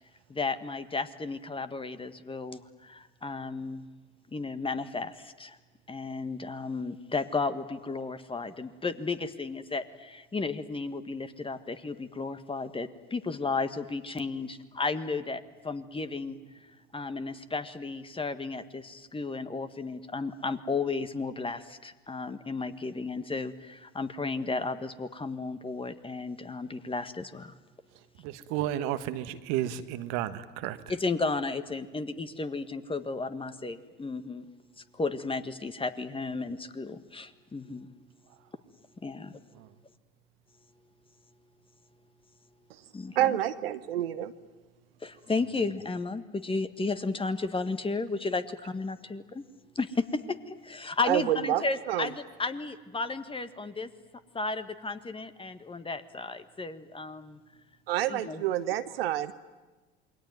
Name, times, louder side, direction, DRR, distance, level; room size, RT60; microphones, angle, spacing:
voice 1, 0.3-3.9 4.3-5.6 5.9-16.4 16.9-27.6 30.9-34.4 34.9-37.9 39.0-39.4 42.9-43.4 45.0-49.4 49.7-53.9 54.3-57.4 58.1-58.4, left 3 dB, 20° left, 10 dB, 1.7 m, -33 dB
voice 2, 28.2-30.8 39.6-39.7, right 12 dB, 65° right, 10 dB, 1.5 m, -32 dB
voice 3, 43.2-44.3 51.1-52.1 57.9-59.3, right 12 dB, 80° right, 11 dB, 1.1 m, -28 dB
28.0 x 22.0 x 9.5 m, 1.2 s
hypercardioid pair, 70°, 29 cm